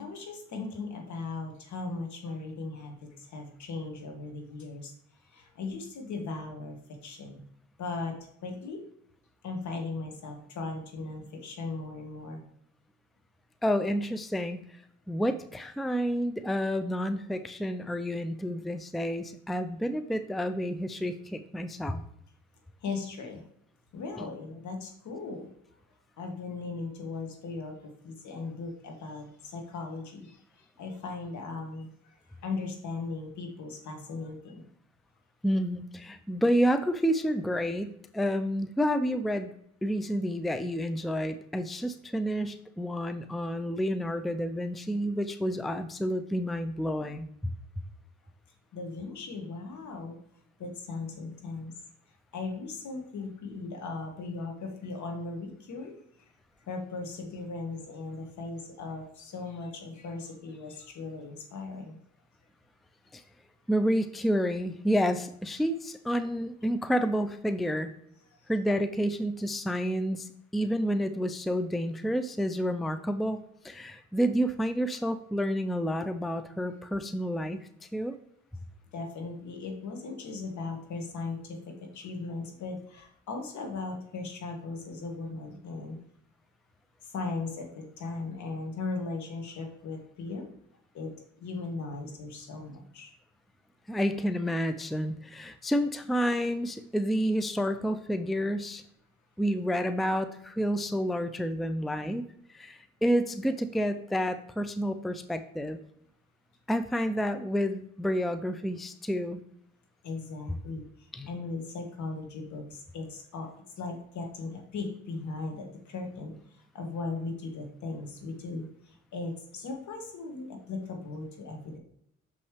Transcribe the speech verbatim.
I was just thinking about how much my reading habits have changed over the years. I used to devour fiction, but lately I'm finding myself drawn to nonfiction more and more. Oh, interesting. What kind of nonfiction are you into these days? I've been a bit of a history kick myself. History. Really? That's cool. I've been leaning towards biographies and book about psychology. I find um, understanding people's fascinating. Mhm. Biographies are great. Um, who have you read recently that you enjoyed? I just finished one on Leonardo da Vinci, which was absolutely mind blowing. Da Vinci, wow, that sounds intense. I recently read a biography on Marie Curie. Her perseverance in the face of so much adversity was truly inspiring. Marie Curie, yes, she's an incredible figure. Her dedication to science, even when it was so dangerous, is remarkable. Did you find yourself learning a lot about her personal life too? Definitely, it wasn't just about her scientific achievements, but also about her struggles as a woman in science at the time and her relationship with Pierre. It humanized her so much. I can imagine. Sometimes the historical figures we read about feel so larger than life. It's good to get that personal perspective. I find that with biographies too. Exactly. And with psychology books, it's all, it's like getting a peek behind the curtain of why we do the things we do. It's surprisingly applicable to everyday.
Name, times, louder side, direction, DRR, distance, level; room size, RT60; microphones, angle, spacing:
voice 1, 0.0-4.9 5.2-7.4 7.8-8.2 8.4-8.8 9.4-12.4 22.8-23.4 23.9-25.5 26.2-32.2 32.4-34.7 48.7-50.2 50.6-51.7 52.3-56.3 56.7-62.0 68.4-68.5 78.9-86.0 87.0-90.5 90.9-91.1 91.4-93.1 110.0-113.5 113.8-121.8, left 3 dB, 70° left, 3 dB, 1.8 m, -38 dB
voice 2, 13.6-14.8 15.1-22.0 35.4-39.5 39.8-47.3 63.1-63.2 63.7-67.9 68.5-78.2 93.9-98.8 99.4-102.2 102.5-105.8 106.7-109.4 111.1-111.3, equal, ahead, 9 dB, 0.5 m, -29 dB
6.5 x 5.5 x 3.3 m, 0.72 s
cardioid pair, 90°, 30 cm